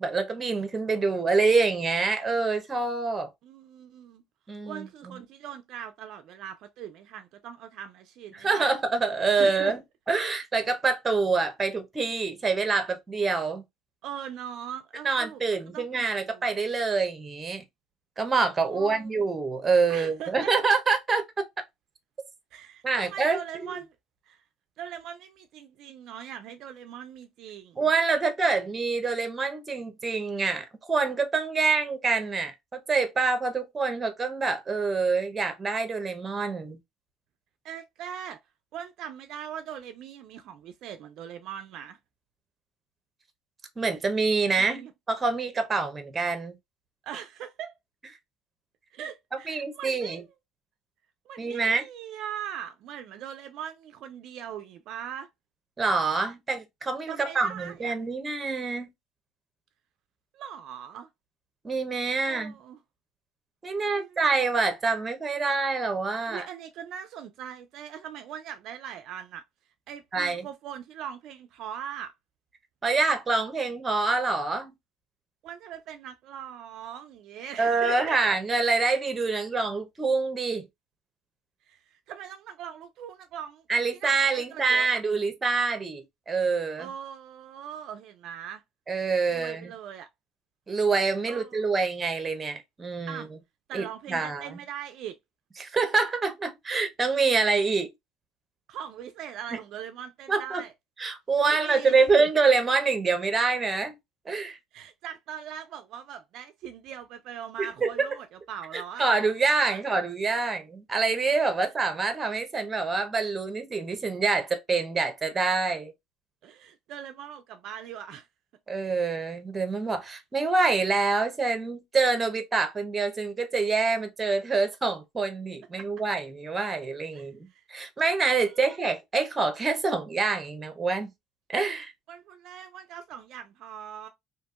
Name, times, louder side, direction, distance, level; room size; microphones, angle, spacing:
voice 1, 0.0-3.3 4.5-4.9 8.3-9.8 10.1-13.6 15.0-17.6 18.2-21.2 22.8-23.4 27.8-36.8 43.8-44.8 45.1-46.5 49.5-50.2 51.4-51.8 55.8-58.9 61.6-62.5 63.6-66.5 70.1-70.4 72.8-74.7 77.6-80.7 83.7-86.9 88.9-89.7 90.7-93.2 93.7-94.5 95.6-97.9 100.3-100.6 101.0-104.0 104.3-104.6 107.6-108.1 109.0-115.9 118.7-131.1 131.5-131.9, right 4 dB, 25° right, 0.7 m, -26 dB
voice 2, 3.4-4.2 4.6-8.7 9.4-9.7 14.0-16.5 18.7-19.2 19.9-20.5 22.5-24.0 24.2-24.4 24.8-27.9 37.6-38.4 38.7-42.0 44.6-44.9 47.0-47.8 48.9-50.2 51.3-55.3 57.1-58.0 60.3-61.1 62.2-62.8 63.9-64.5 66.3-69.4 69.9-72.1 75.4-78.2 81.7-83.6 83.9-84.9 86.8-88.6 89.3-90.1 91.3-91.8 93.1-93.3 93.7-95.2 98.7-100.7 101.4-102.3 104.7-109.1 109.7-109.8 116.4-118.3 125.8-125.9 127.1-127.6 128.5-128.7 132.1-134.1, right 9 dB, 60° right, 0.3 m, -41 dB
2.8 x 2.6 x 2.3 m
supercardioid pair, 105°, 0 cm